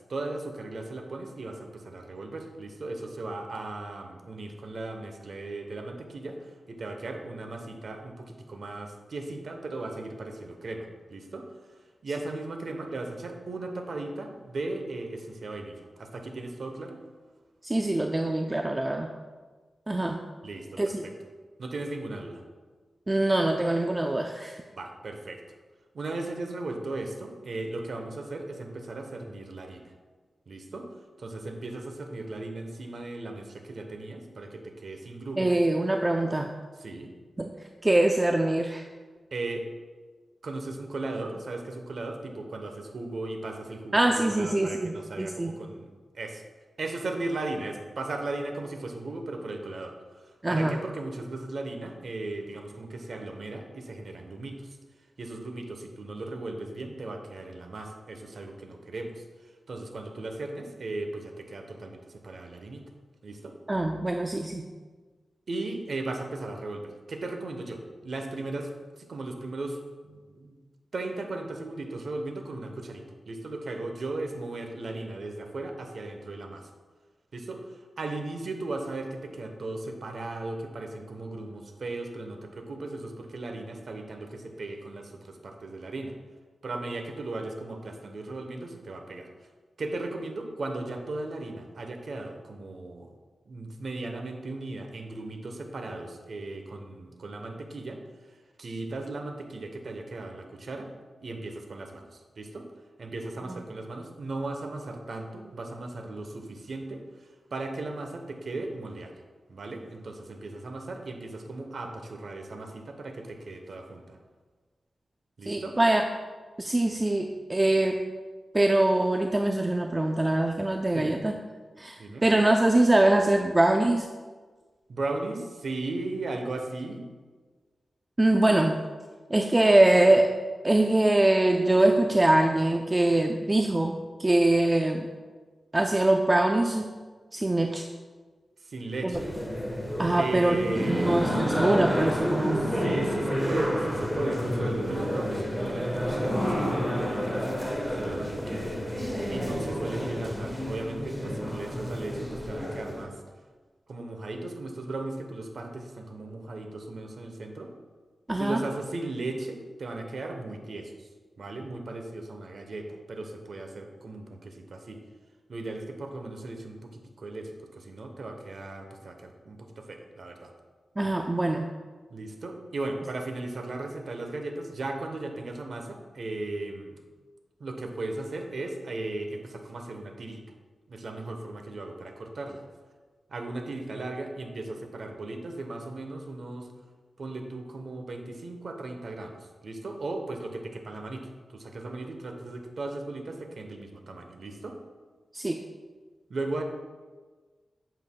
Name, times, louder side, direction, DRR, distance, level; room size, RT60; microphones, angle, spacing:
voice 1, 0.0-6.4 6.7-11.5 12.0-17.0 20.4-21.0 21.6-22.4 24.7-25.4 25.9-29.9 30.5-30.9 31.2-35.5 36.8-37.1 39.3-39.6 40.4-46.4 46.8-49.9 50.5-54.7 55.2-59.2 59.7-62.8 63.2-63.5 65.5-68.7 69.0-70.6 70.9-76.7 77.3-86.1 86.6-89.3 89.8-93.1 93.5-98.0 98.6-100.9 101.2-102.7 103.0-109.1 109.5-114.2 115.4-115.8 120.9-121.2 122.0-122.2 124.9-127.0 138.6-139.3 140.1-141.2 142.5-148.8 149.3-153.2 153.9-157.7 158.4-161.1 161.4-165.0 165.5-170.5 172.1-177.0 177.6-180.4 180.9-182.6 183.3-186.7 187.2-194.8 196.3-196.6, right 2 dB, 65° right, 4 dB, 0.8 m, -37 dB
voice 2, 17.6-19.1 19.9-20.2 20.8-21.0 23.1-24.6 35.4-36.5 37.4-37.5 37.8-38.9 43.9-45.5 50.4-50.8 63.7-64.6 115.4-116.0 116.6-118.0 118.5-121.3 121.8-124.1 128.2-128.8 129.3-130.3 130.6-135.1 135.7-136.9 137.3-137.9 139.0-139.2 140.0-142.6 158.3-158.6 171.0-171.7 195.3-195.6, right 1 dB, 25° right, 4 dB, 0.4 m, -23 dB
sound 1, 139.1-153.0, equal, ahead, 1.1 m, -30 dB
7.7 x 7.4 x 2.2 m, 1.4 s
cardioid pair, 60°, 0 cm